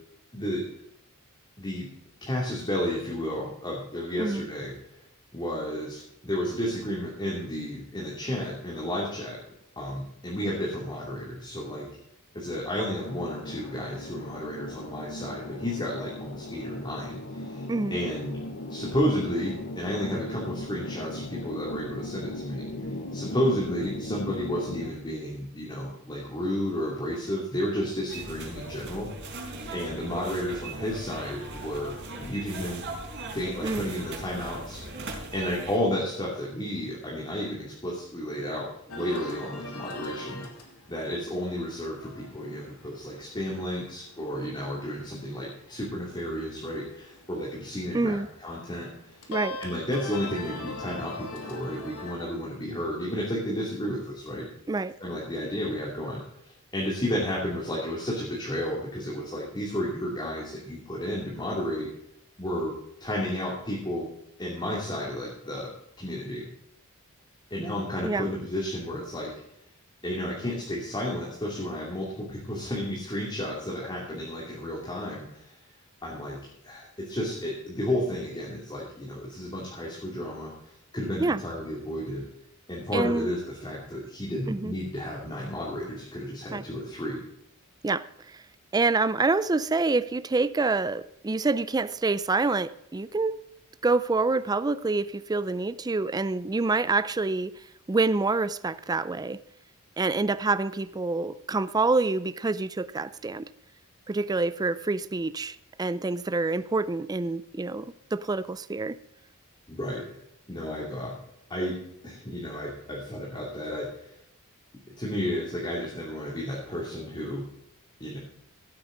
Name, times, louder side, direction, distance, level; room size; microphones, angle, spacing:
voice 1, 0.3-0.7 1.6-1.9 2.2-4.7 5.3-9.4 9.8-11.9 12.3-18.4 18.7-22.7 23.1-29.1 29.7-32.9 33.3-40.4 40.9-48.9 49.2-49.3 49.6-54.5 55.0-61.9 62.4-62.7 63.0-64.1 64.4-65.7 66.0-66.5 67.5-69.3 70.0-75.6 76.0-76.4 76.6-82.3 82.7-87.2 109.7-110.0 110.5-111.1 111.5-111.8 112.0-114.1 115.0-117.4 118.0-118.2, equal, 20° left, 2.6 m, -32 dB
sound 1, 13.0-24.9, left 1 dB, 55° left, 0.9 m, -37 dB
sound 2, 28.1-35.8, right 2 dB, 55° right, 4.5 m, -39 dB
sound 3, 38.9-52.1, left 2 dB, 85° left, 2.7 m, -42 dB
voice 2, 47.9-48.3 49.3-49.6 54.7-54.9 68.0-68.3 81.2-81.4 82.9-83.3 84.5-84.7 86.5-86.6 87.8-88.4 88.7-93.4 93.8-97.5 97.9-99.4 100.0-103.5 104.1-109.0, right 3 dB, 15° right, 0.4 m, -27 dB
16.0 x 8.8 x 3.9 m
head